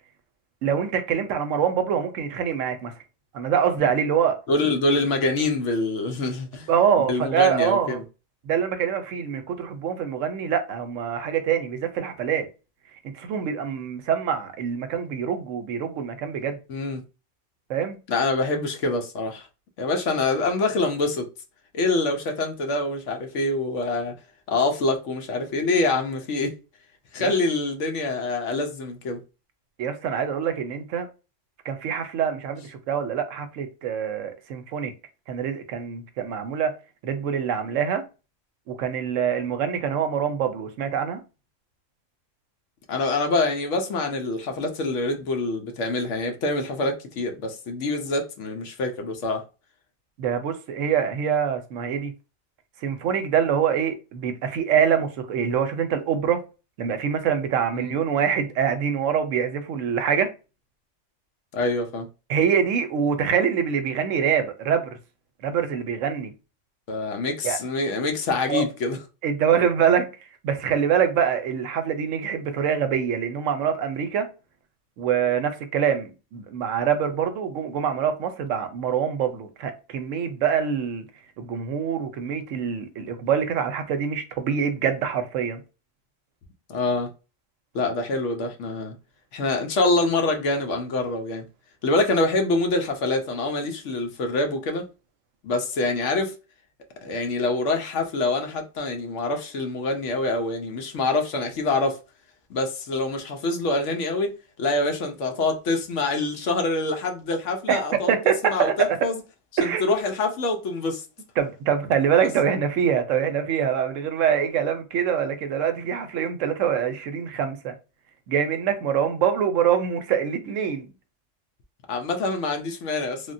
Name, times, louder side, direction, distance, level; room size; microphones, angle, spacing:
voice 1, 0.6-2.9 3.3-4.4 6.7-8.0 8.4-12.5 13.1-16.6 17.7-18.0 27.2-27.3 29.8-31.1 31.7-34.9 35.3-36.7 37.0-38.0 38.7-41.2 50.2-52.1 52.8-56.4 56.8-60.3 62.3-65.0 65.4-66.3 67.4-67.6 68.5-68.6 69.2-70.1 70.4-74.3 75.0-81.0 81.4-85.6 107.7-107.8 108.1-108.9 109.6-109.8 111.4-117.7 118.3-120.9, right 8 dB, 85° right, 1.0 m, -24 dB
voice 2, 4.5-6.7 7.1-8.0 16.7-17.0 18.1-19.5 19.8-21.3 21.7-24.1 24.5-26.5 27.1-29.2 42.9-49.4 57.7-58.0 61.5-62.1 66.9-69.0 86.7-87.1 87.7-89.0 89.3-91.5 91.8-94.9 95.4-96.3 97.0-102.0 102.5-109.2 109.6-111.0 121.9-123.3, left 2 dB, 75° left, 1.0 m, -25 dB
3.4 x 2.2 x 2.5 m
omnidirectional pair, 1.3 m